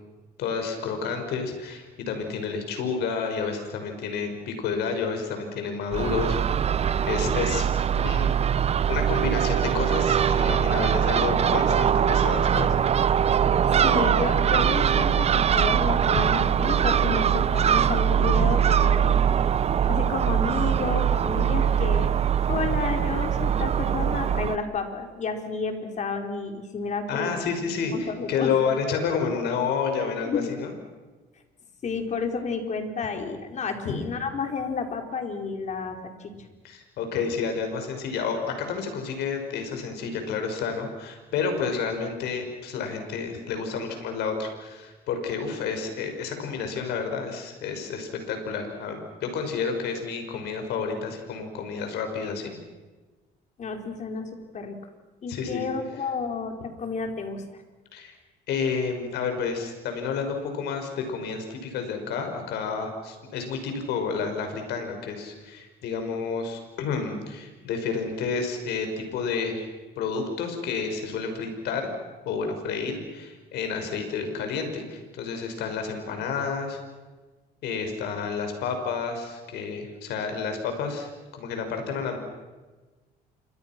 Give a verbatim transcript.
todas crocantes y también tiene lechuga y a veces también tiene pico de gallo, a veces también tiene maduros. Es, es una combinación de cosas inimaginables, algo bastante pesado. Sí, yo creo que nunca hemos hecho videos así como amigos, familias que, bueno, yo no soy tal persona, pero las papas. Y así empezaban y, y si mira Ah, que sí, sí, un sí, montón de que lo cosas. van echando como en una olla o en algo así, ¿no? Sí, por eso me di cuenta y no, aquí nada más es la papa y la salchicha. Ok, sí, allá es más sencilla. O- acá también se consigue de esa sencilla, claro está, ¿no? Pero pues realmente pues, la gente le gusta mucho más la otra. Porque, uff, es, eh, esa combinación, la verdad, es, es espectacular. Ah, yo considero que es mi comida favorita, así como comidas rápidas, sí. No, sí suena súper rico. ¿Y Sí, qué sí. otro, otra comida te gusta? Eh, a ver, pues también hablando un poco más de comidas típicas de acá, acá es muy típico la, la fritanga, que es, digamos, diferentes eh, tipos de productos que se suelen fritar o, bueno, freír en aceite caliente. Entonces están las empanadas, eh, están las papas, que, o sea, las papas, como que la parten a la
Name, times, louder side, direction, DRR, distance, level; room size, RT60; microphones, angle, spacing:
voice 1, 0.4-6.4 7.1-7.7 8.0-8.3 8.9-12.8 27.1-30.7 33.8-34.0 36.6-52.5 55.3-55.7 57.9-58.1 58.5-69.7 70.0-71.9 72.2-76.8 77.6-82.2, left 5 dB, 80° left, 5 dB, 6.0 m, -30 dB
Crow / Gull seagull, 5.9-24.6, right 8 dB, 40° right, 0.8 m, -22 dB
voice 2, 13.8-19.4 19.9-22.2 22.5-27.3 27.6-28.7 30.2-30.5 31.8-36.3 53.6-54.8 55.2-57.4, left 4 dB, 45° left, 5 dB, 4.5 m, -31 dB
29.0 x 25.5 x 6.1 m, 1.3 s
cardioid pair, 110°, 17 cm